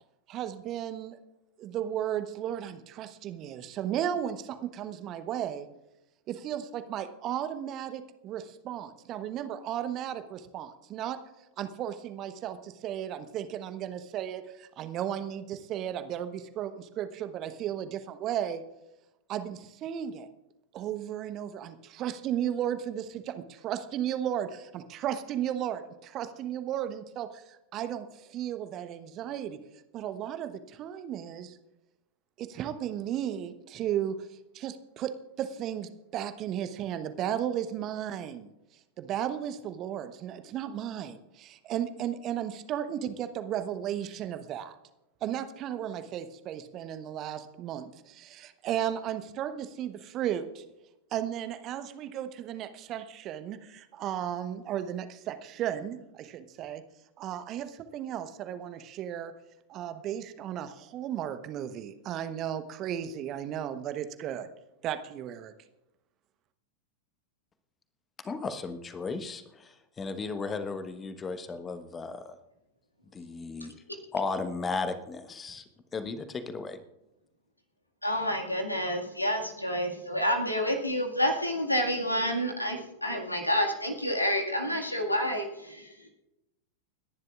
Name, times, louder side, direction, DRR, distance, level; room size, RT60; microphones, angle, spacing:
voice 1, 0.3-1.2 1.6-5.7 6.3-11.2 11.6-18.6 19.3-20.3 20.7-29.6 29.9-31.6 32.4-34.3 34.5-38.5 39.0-44.8 45.2-50.6 51.1-56.8 57.2-59.3 59.7-64.5 64.8-65.5, right 10 dB, 35° right, 11 dB, 1.0 m, -35 dB
voice 2, 68.2-72.3 73.1-73.7 74.1-76.8, left 4 dB, 20° left, 10 dB, 1.1 m, -35 dB
voice 3, 78.0-86.2, equal, 85° left, 2 dB, 2.0 m, -29 dB
30.0 x 10.5 x 2.5 m, 0.94 s
figure-of-eight pair, 90°, 0 cm